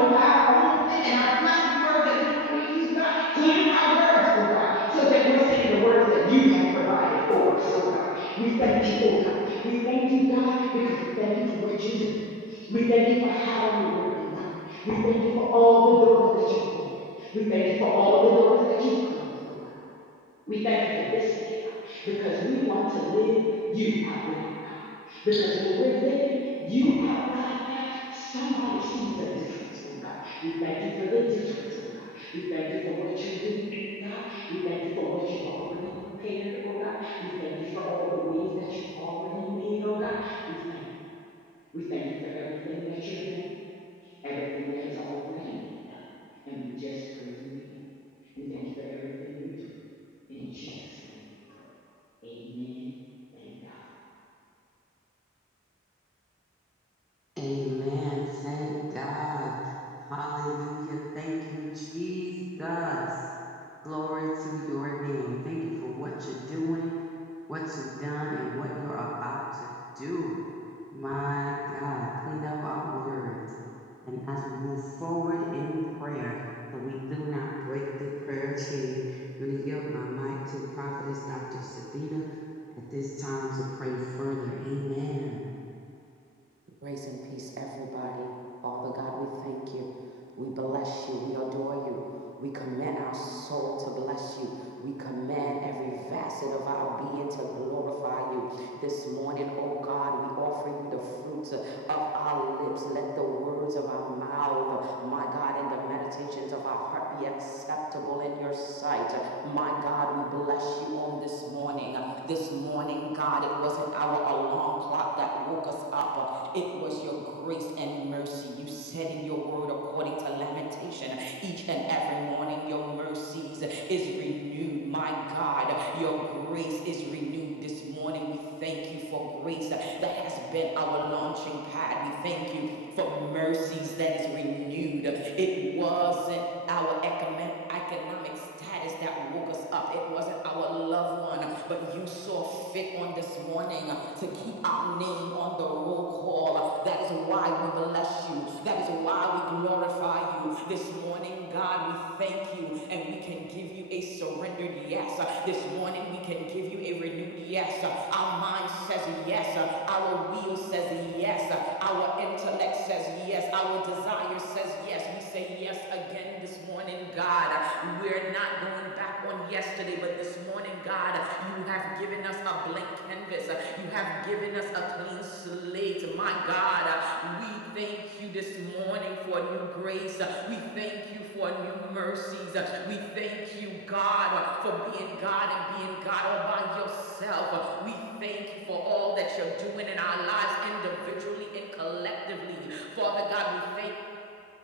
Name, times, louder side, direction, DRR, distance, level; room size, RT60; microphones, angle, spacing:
voice 1, 0.0-12.1 12.5-16.8 17.2-19.7 20.5-26.3 26.6-29.6 29.8-33.7 34.0-35.9 36.2-40.8 41.7-43.5 44.2-45.5 45.9-46.0 46.5-47.7 48.4-49.5 50.3-50.7 52.2-52.9 53.4-53.7, left 1 dB, 45° left, -12 dB, 1.1 m, -25 dB
voice 2, 57.4-59.7 60.1-63.1 63.8-67.0 67.5-70.4 70.9-73.4 74.0-76.4 76.7-82.3 82.7-85.5, equal, ahead, -8 dB, 0.6 m, -33 dB
voice 3, 86.8-88.3 88.6-89.9 90.4-92.0 92.4-132.7 133.0-193.9, right 2 dB, 60° right, 1 dB, 0.5 m, -31 dB
6.9 x 5.0 x 3.2 m, 2.6 s
head